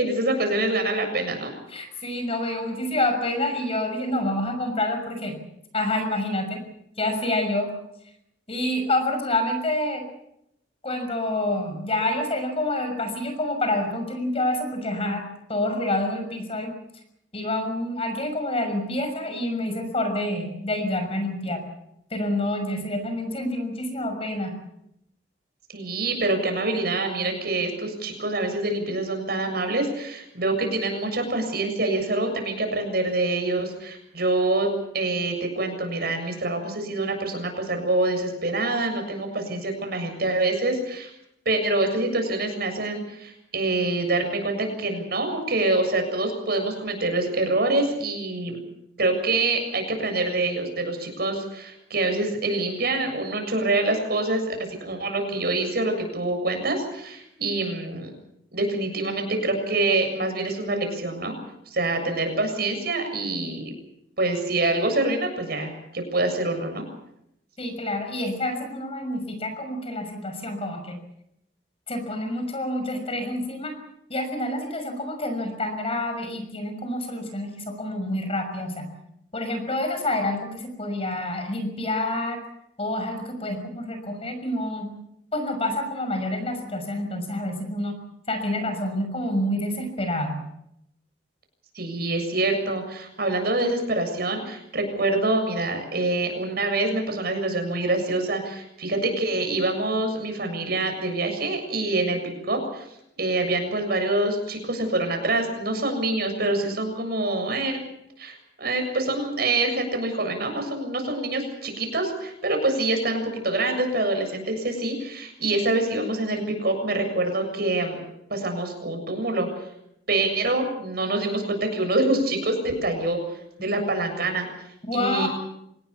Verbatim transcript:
dices ocasiones gana la pena, ¿no? Sí, no me dio muchísima pena y yo dije, no, vamos a comprarlo porque, ajá, imagínate, ¿qué hacía yo? Y afortunadamente, cuando ya iba saliendo como del pasillo, como para ver con quién limpiaba eso, porque, ajá, todo regado en el piso ahí, iba un, alguien como de la limpieza y me hizo el favor de, de ayudarme a limpiar. Pero no, yo ese día también sentí muchísima pena. Sí, pero qué amabilidad. Mira que estos chicos a veces de limpieza son tan amables. Veo que tienen mucha paciencia y es algo también que aprender de ellos. Yo eh, te cuento, mira, en mis trabajos he sido una persona pues algo desesperada, no tengo paciencia con la gente a veces, pero estas situaciones me hacen eh, darme cuenta que no, que o sea, todos podemos cometer es- errores y creo que hay que aprender de ellos, de los chicos que a veces eh, limpian, uno chorrea las cosas, así como lo que yo hice o lo que tú cuentas, y mm, definitivamente creo que más bien es una lección, ¿no? O sea, tener paciencia y pues si algo se arruina, pues ya, ¿qué puede hacer uno, no? Sí, claro, y es que a veces uno magnifica como que la situación, como que se pone mucho, mucho estrés encima y al final la situación como que no es tan grave y tiene como soluciones que son como muy rápidas. O sea, por ejemplo, eso, o sea, era algo que se podía limpiar o es algo que puedes como recoger y no, pues no pasa como a mayores la situación. Entonces a veces uno, o sea, tiene razón, uno es como muy desesperado. Sí, es cierto. Hablando de desesperación, recuerdo, mira, eh, una vez me pasó una situación muy graciosa. Fíjate que íbamos mi familia de viaje y en el pick-up eh, habían pues varios chicos se fueron atrás. No son niños, pero sí son como, eh, eh, pues son eh, gente muy joven, ¿no? No son, no son niños chiquitos, pero pues sí ya están un poquito grandes, pero adolescentes y así. Y esa vez que íbamos en el pick-up, me recuerdo que mm, pasamos un túmulo, pero no nos dimos cuenta que uno de los chicos se cayó de la palangana. y ¡Wow!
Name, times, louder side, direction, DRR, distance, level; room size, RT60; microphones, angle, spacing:
voice 1, 0.0-1.5 25.7-41.1 41.5-48.6 49.0-58.1 58.5-61.3 61.7-63.7 64.2-66.8 91.7-102.2 102.5-102.9 103.2-107.8 108.2-118.0 118.3-119.7 120.1-124.5 124.9-125.3, right 2 dB, 60° right, 5 dB, 7.4 m, -26 dB
voice 2, 1.7-5.4 5.7-6.6 7.0-7.7 8.5-10.1 10.8-15.2 15.5-16.7 17.3-21.6 22.1-24.5 67.6-71.0 71.9-73.7 74.1-78.9 79.3-82.4 82.8-84.9 85.3-88.0 88.3-90.4 124.9-125.3, left 1 dB, 35° left, 7 dB, 6.1 m, -27 dB
26.5 x 19.5 x 7.1 m, 0.79 s
head